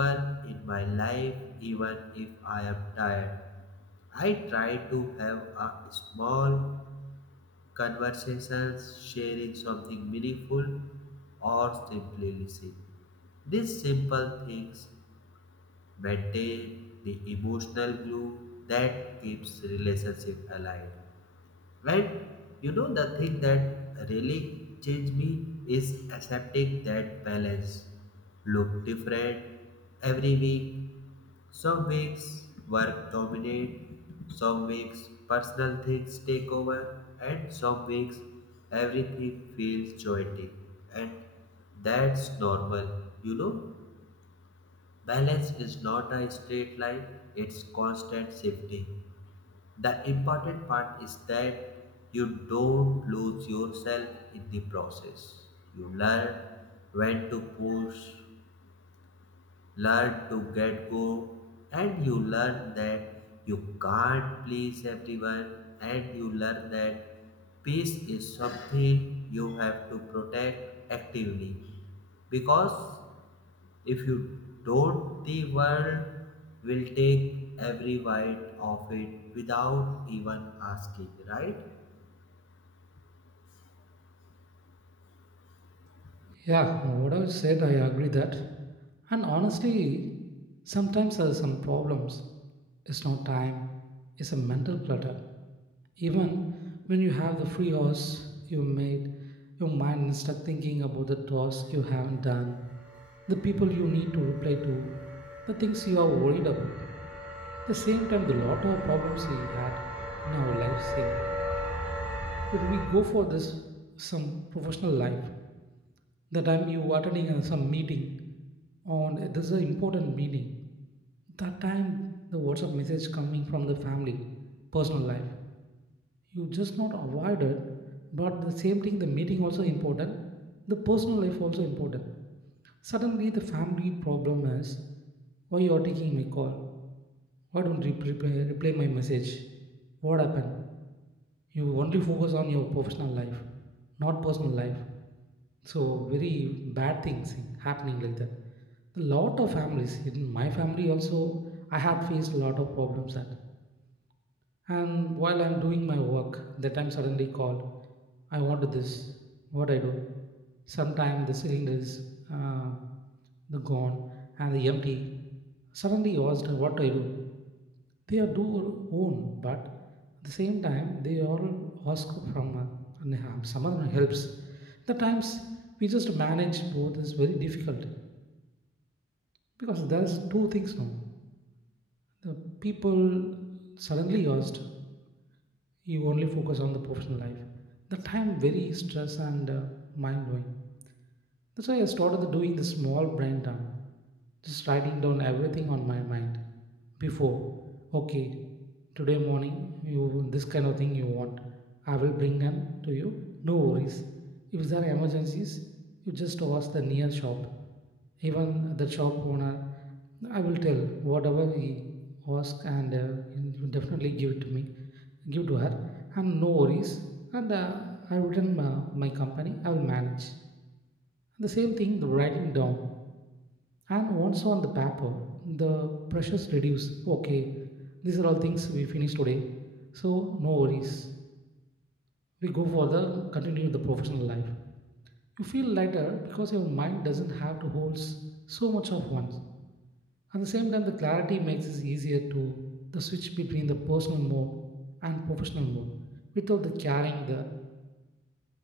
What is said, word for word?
in my life, even if I am tired. I try to have a small conversations, sharing something meaningful, or simply listen. These simple things maintain the emotional glue that keeps relationship alive. And you know the thing that really changed me is accepting that balance look different every week. Some weeks work dominate, some weeks personal things take over, and some weeks everything feels chaotic. And that's normal, you know. Balance is not a straight line, it's constant shifting. The important part is that you don't lose yourself in the process. You learn when to push, learn to get go, and you learn that you can't please everyone, and you learn that peace is something you have to protect actively. Because if you don't, the world will take every bite of it without even asking, right? Yeah, whatever you said, I agree that. And honestly, sometimes there are some problems. It's not time, it's a mental clutter. Even when you have the free hours, you made your mind is stuck thinking about the tasks you haven't done, the people you need to reply to, the things you are worried about. At the same time, the lot of problems we had in our life same. When we go for this some professional life, the time you attending uh, some meeting on this is an important meeting, that time the WhatsApp message coming from the family personal life, you just not avoid it, but the same thing the meeting also important, the personal life also important. Suddenly the family problem is, why you are taking my call, why don't you reply, reply my message, what happened, you only focus on your professional life, not personal life. So very bad things happening like that. A lot of families in my family also, I had faced a lot of problems that. And while I'm doing my work, that time suddenly called, I wanted this. What I do? Sometime the cylinder is uh, the gone and the empty. Suddenly asked what I do. They are do own, but at the same time they all ask from uh, and have some other helps. The times we just manage both is very difficult because there's two things now. The people suddenly asked, you only focus on the professional life. The time very stress and uh, mind blowing. That's why I started doing the small brain down, just writing down everything on my mind before. Okay, today morning you this kind of thing you want, I will bring them to you. No worries. If there are emergencies, you just ask the near shop. Even the shop owner, I will tell whatever he asks and uh, he will definitely give it to me, give to her, and no worries. And uh, I will return my, my company. I will manage. The same thing, the writing down. And once on the paper, the pressures reduce. Okay, these are all things we finished today. So no worries. We go for the continue the professional life. You feel lighter because your mind doesn't have to hold s- so much of once. At the same time, the clarity makes it easier to the switch between the personal mode and professional mode without the carrying the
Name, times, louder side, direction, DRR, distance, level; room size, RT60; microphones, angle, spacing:
voice 1, 0.0-1.4 1.6-3.3 4.1-6.7 7.8-10.8 11.4-12.7 13.4-14.9 16.0-16.7 17.0-18.4 18.7-20.9 21.8-22.2 22.6-24.6 24.8-27.8 28.4-29.4 30.0-30.7 31.5-33.7 34.3-38.2 38.7-40.5 40.9-41.2 41.7-42.9 43.2-43.6 45.0-47.1 47.3-48.9 49.8-51.6 52.1-55.4 55.7-56.4 56.9-58.2 59.8-61.3 61.7-63.0 63.5-65.5 65.8-67.0 67.6-70.6 70.9-71.6 72.3-72.9 73.8-74.3 74.6-76.1 76.6-77.3 77.6-81.6, left 3 dB, 65° left, 10 dB, 0.7 m, -30 dB
voice 2, 86.4-88.4 89.1-90.0 90.7-92.2 92.9-93.6 94.2-95.2 96.0-96.4 96.8-99.0 99.6-102.6 103.3-104.9 105.5-106.7 107.7-109.7 110.2-111.2 112.5-113.6 114.0-115.2 116.3-118.1 118.8-120.5 121.4-122.0 122.3-124.2 124.7-125.2 126.3-127.6 128.1-130.2 130.7-132.1 132.8-134.8 135.5-136.6 137.5-139.4 140.0-140.5 141.5-143.4 144.0-144.8 145.6-148.3 149.0-151.4 151.7-153.2 154.7-157.6 158.3-159.1 159.5-160.0 160.7-162.0 162.3-162.8 163.5-164.0 164.4-165.1 165.7-167.1 168.1-169.6 170.2-172.7 173.0-174.3 174.6-175.4 175.8-177.8 179.6-180.9 182.2-182.4 182.6-183.3 183.8-184.5 185.9-187.4 187.9-190.5 191.6-193.7 194.4-196.3 197.0-197.4 197.9-198.3 199.0-201.3 201.9-203.1 203.4-204.0 204.5-205.6 206.1-207.4 208.2-209.6 210.2-211.8 212.2-214.7 215.2-215.7 216.1-217.0 217.3-220.3 221.4-222.9 223.9-227.5 228.0-229.4 229.9-231.1 232.4-234.6 235.4-238.1 238.5-239.3 240.3-242.6 242.9-244.5 245.0-245.9 246.3-247.4, right 2 dB, 50° right, 8 dB, 0.8 m, -28 dB
sound 1, 102.3-112.8, equal, 10° right, 3.5 m, -37 dB
16.5 x 13.0 x 2.9 m, 1.2 s
head